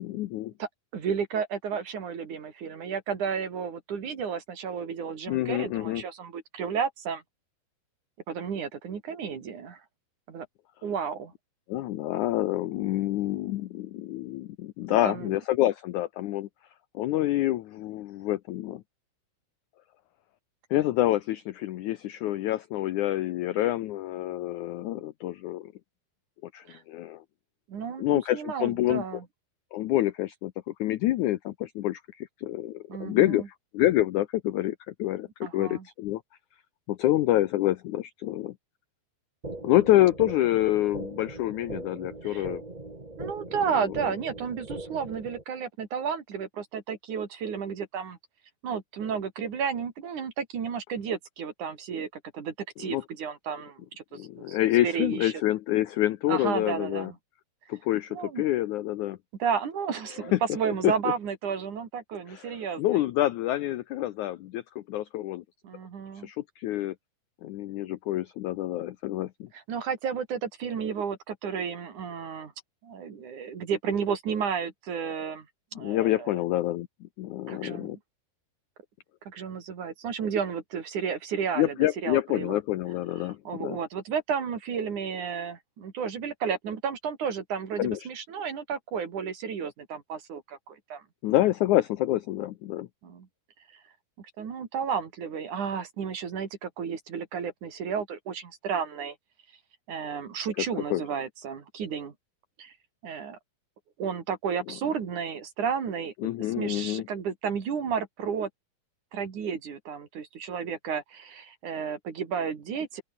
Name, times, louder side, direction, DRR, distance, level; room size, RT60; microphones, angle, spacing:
voice 1, 0.0-0.5 5.3-6.0 11.7-16.5 16.9-18.8 20.7-25.7 26.5-27.2 28.0-29.2 29.7-33.4 33.7-36.2 36.9-38.5 39.6-42.6 43.8-43.9 52.8-53.0 54.1-57.1 57.7-59.2 60.3-60.4 60.8-60.9 62.3-65.4 66.2-66.9 67.4-69.5 75.7-78.0 81.6-83.8 87.8-88.0 91.2-92.9 100.9-101.0 106.2-107.1, left 14 dB, 85° left, 1.7 m, -27 dB
voice 2, 0.6-7.2 8.3-9.8 10.3-10.5 10.8-11.3 14.9-15.3 26.7-26.8 27.7-29.2 32.9-33.5 35.4-35.9 42.2-42.5 43.2-48.2 48.6-55.3 56.3-57.1 58.1-58.4 59.4-62.8 65.6-66.3 69.5-72.5 72.8-75.5 75.7-76.3 77.5-77.9 79.2-81.8 82.0-82.6 83.2-91.0 93.0-93.3 93.7-93.8 94.2-99.2 99.9-102.1 102.6-102.7 103.0-103.4 104.0-106.1 106.4-108.5 109.1-113.0, right 6 dB, 50° right, 4.1 m, -32 dB
sound 1, 39.4-45.4, right 2 dB, 15° right, 1.9 m, -40 dB
open air
omnidirectional pair, 4.5 m